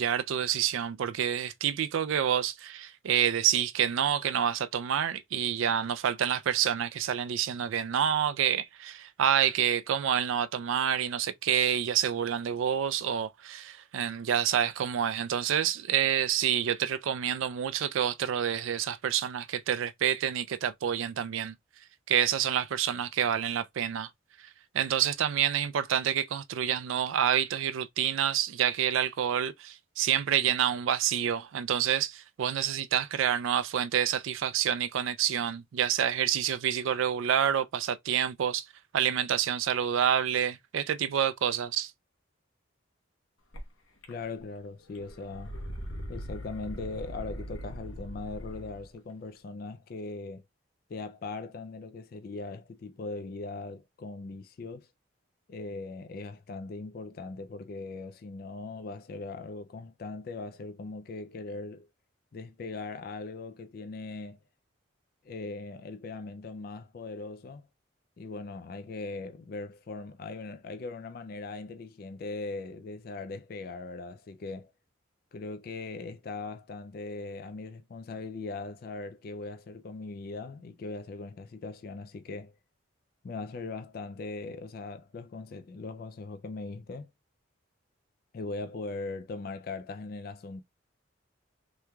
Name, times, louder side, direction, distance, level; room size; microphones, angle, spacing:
voice 1, 0.0-21.5 22.1-24.1 24.7-38.7 38.9-41.9, right 9 dB, 75° right, 0.4 m, -28 dB
sound 1, 43.5-43.6 44.0-44.6 44.9-48.8, equal, 75° left, 0.9 m, -40 dB
voice 2, 44.1-45.6 46.1-50.4 50.9-54.9 55.5-61.9 62.3-64.4 65.2-67.7 68.2-74.7 75.3-82.5 83.2-87.1 88.3-90.6, left 3 dB, 45° left, 0.3 m, -40 dB
3.4 x 3.1 x 2.2 m
head